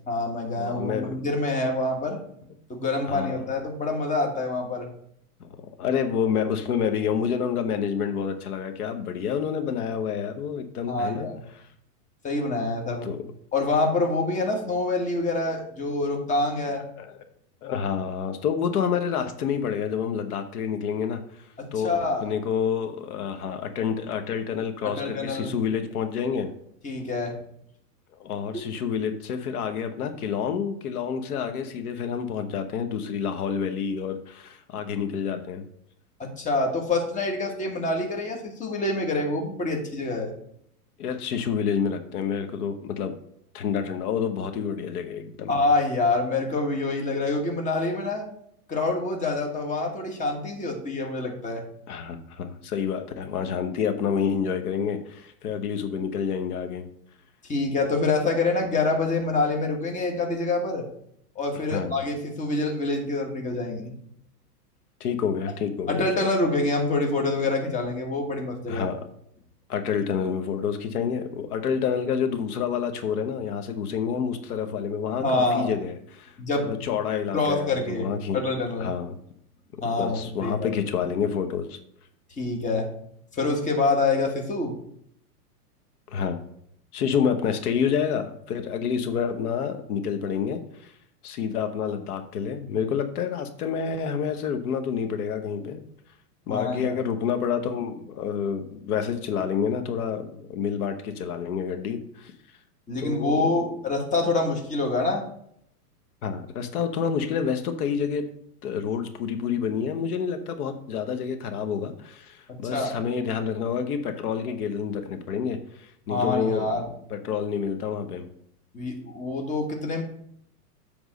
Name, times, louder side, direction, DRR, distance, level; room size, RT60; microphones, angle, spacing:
voice 1, 0.1-2.2 2.7-4.9 10.9-11.4 12.2-13.1 13.5-16.8 21.8-22.3 24.8-25.5 26.8-27.4 36.2-40.3 45.5-48.2 48.7-51.6 57.5-60.9 61.3-63.9 65.9-68.9 75.2-75.7 76.4-76.7 77.3-78.9 79.8-80.7 82.4-82.9 83.3-84.7 96.5-97.0 102.9-105.2 112.7-112.9 116.1-116.8 118.7-120.0, left 2 dB, 15° left, 1 dB, 1.4 m, -26 dB
voice 2, 0.6-1.1 3.1-3.4 5.4-11.7 13.0-13.2 17.0-17.2 17.6-21.9 22.2-26.5 28.1-35.6 41.0-43.1 43.5-45.5 51.9-56.9 61.7-62.0 65.0-66.0 68.7-69.0 69.7-76.4 76.6-78.4 78.8-79.2 80.0-81.8 86.1-86.4 86.9-90.9 91.2-95.8 96.5-102.3 103.0-103.7 106.2-108.2 108.6-116.8 117.1-118.2, left 7 dB, 70° left, 7 dB, 1.1 m, -28 dB
8.3 x 3.6 x 6.3 m, 0.70 s
hypercardioid pair, 135°, 47 cm